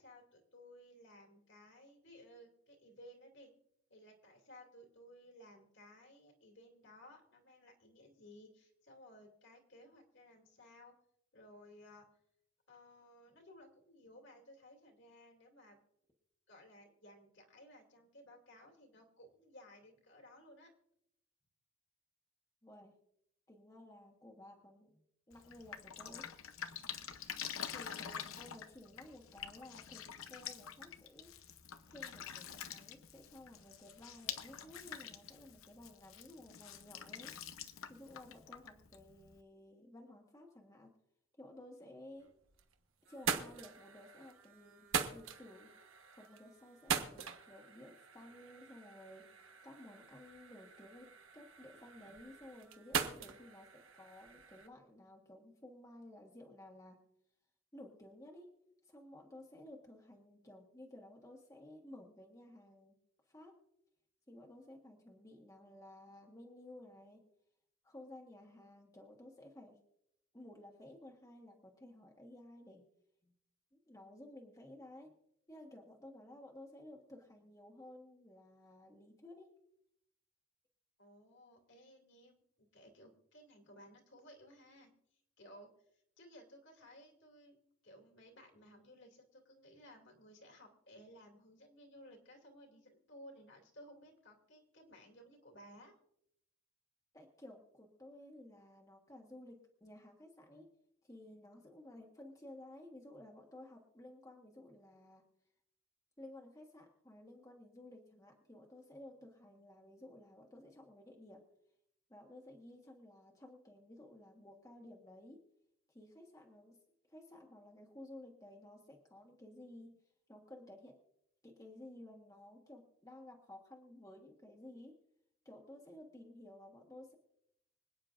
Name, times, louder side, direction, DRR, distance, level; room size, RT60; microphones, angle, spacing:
voice 1, 0.0-3.5 3.9-10.9 11.3-12.0 12.7-15.8 16.5-20.7 28.0-28.2 81.0-84.9 85.4-87.6 87.8-95.9, left 1 dB, 60° left, 1 dB, 2.6 m, -58 dB
voice 2, 22.6-22.9 23.5-25.0 25.3-26.3 27.7-28.1 28.4-31.3 31.9-37.6 37.9-41.0 41.4-42.3 43.0-45.7 46.1-57.0 57.7-63.0 63.3-63.6 64.3-67.2 67.8-69.8 70.3-72.8 73.2-73.3 73.7-75.1 75.5-79.5 97.1-100.7 101.0-105.2 106.2-111.5 112.1-115.4 115.9-116.8 117.1-120.0 120.3-121.0 121.4-125.0 125.4-127.1, left 1 dB, 15° left, 0 dB, 1.4 m, -55 dB
Drip, 25.3-39.4, left 8 dB, 90° left, 0.8 m, -47 dB
sound 1, 42.2-42.7 43.1-54.7, right 6 dB, 80° right, 1.2 m, -42 dB
25.5 x 9.4 x 2.6 m, 0.77 s
head